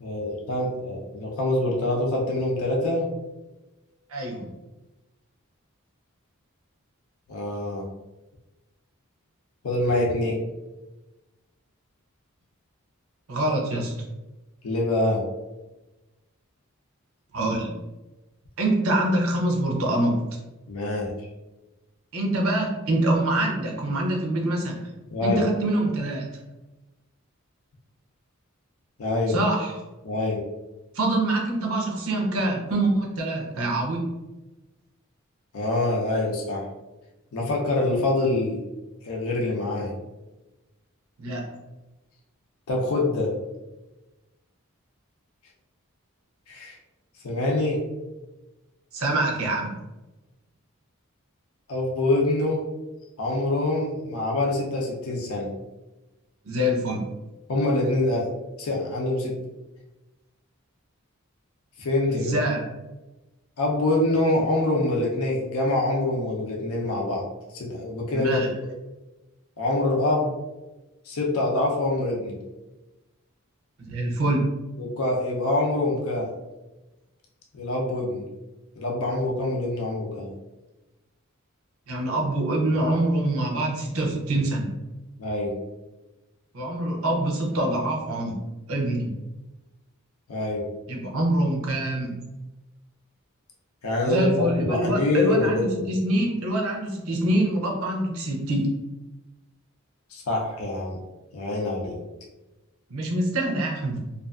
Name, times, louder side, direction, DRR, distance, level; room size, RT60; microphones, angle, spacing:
voice 1, 0.0-3.1 7.3-7.8 9.6-10.4 14.6-15.2 20.7-21.1 25.1-25.5 29.0-29.4 30.0-30.4 35.5-36.6 37.3-38.6 39.0-39.9 42.7-43.3 46.5-46.7 47.2-47.8 51.7-52.6 53.2-55.5 57.5-58.3 58.6-59.3 61.8-62.4 63.6-67.2 67.5-68.4 69.6-70.3 71.1-72.3 74.8-76.3 77.5-78.2 78.8-80.3 85.2-85.6 90.3-90.6 93.8-95.9 100.1-101.0 101.3-102.0, left 2 dB, 75° left, -1 dB, 0.5 m, -25 dB
voice 2, 4.1-4.5 13.3-13.9 17.3-17.8 18.6-20.2 22.1-24.8 25.2-26.2 29.3-29.7 30.9-34.0 41.2-41.4 48.9-49.7 56.4-57.1 62.1-62.6 68.1-68.5 73.9-74.5 81.9-84.7 86.5-88.4 88.7-89.1 90.9-92.1 94.0-98.7 102.9-104.0, right 1 dB, 75° right, 1 dB, 0.6 m, -25 dB
2.6 x 2.4 x 2.3 m, 1.1 s
head